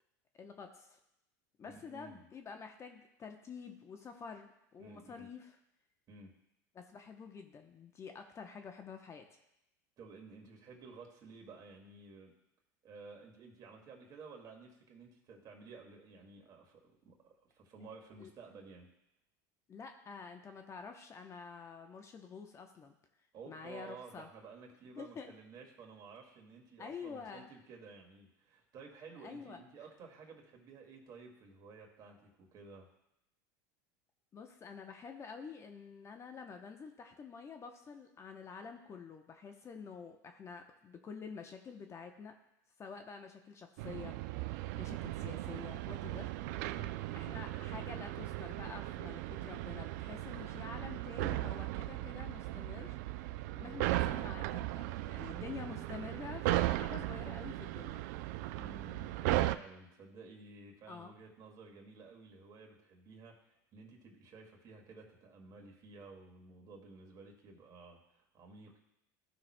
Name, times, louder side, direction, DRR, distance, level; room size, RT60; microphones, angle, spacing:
voice 1, 0.3-1.0 1.6-5.6 6.7-9.4 18.2-18.3 19.7-22.9 23.5-24.3 25.0-25.3 26.8-27.5 29.2-29.6 34.3-42.4 42.8-44.1 44.7-46.3 47.1-53.0 53.6-58.0 60.9-61.2, left 5 dB, 30° left, 5 dB, 0.8 m, -48 dB
voice 2, 1.6-2.3 4.8-5.3 6.1-6.3 10.0-12.3 12.8-18.9 23.3-32.9 53.6-53.8 58.5-68.8, right 4 dB, 40° right, 1 dB, 2.1 m, -53 dB
sound 1, 43.8-59.5, right 16 dB, 70° right, 0.4 m, -37 dB
15.0 x 6.0 x 2.2 m, 0.83 s
supercardioid pair, 105°, 10 cm